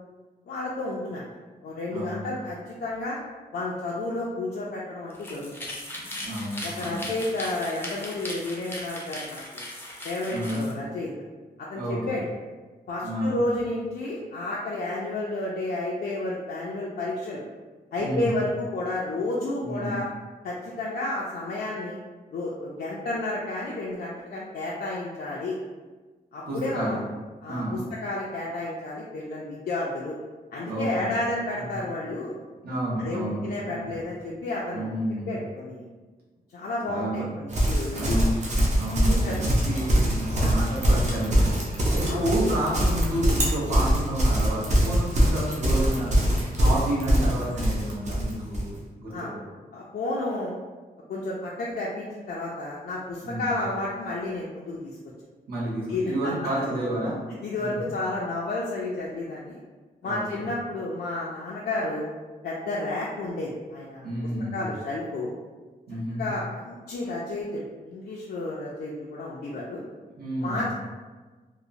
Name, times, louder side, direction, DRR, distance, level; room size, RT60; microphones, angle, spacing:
voice 1, 0.5-1.3 1.6-3.2 3.5-5.5 6.6-9.6 10.0-11.1 11.6-12.2 12.9-17.4 17.9-20.0 20.4-22.0 22.3-25.6 26.3-27.0 27.4-30.2 30.5-32.4 33.0-35.0 35.3-35.9 36.5-38.2 39.0-39.4 40.4-40.5 42.1-42.3 49.1-49.3 49.7-50.5 51.1-55.0 55.9-56.7 57.4-59.6 60.0-62.1 62.4-64.1 64.5-65.3 66.2-69.8 70.4-70.7, left 2 dB, 75° left, -5 dB, 0.4 m, -31 dB
voice 2, 1.9-2.3 5.9-7.1 10.3-10.7 11.7-12.2 13.0-13.4 18.0-18.3 19.6-20.0 26.5-26.9 27.3-27.8 30.7-31.1 31.6-31.8 32.6-33.9 34.7-35.4 36.8-37.3 37.9-46.1 46.5-49.4 53.2-53.5 55.5-57.2 57.6-57.9 60.0-60.5 64.0-64.6 65.9-66.2 70.1-70.7, right 1 dB, 70° right, -7 dB, 0.9 m, -30 dB
sound 1, 5.1-10.7, left 1 dB, 15° left, 0.4 m, -38 dB
Livestock farm animals working animals, 37.5-48.7, equal, 45° right, 0.5 m, -23 dB
2.9 x 2.0 x 2.5 m, 1.3 s
wide cardioid pair, 155°, 16 cm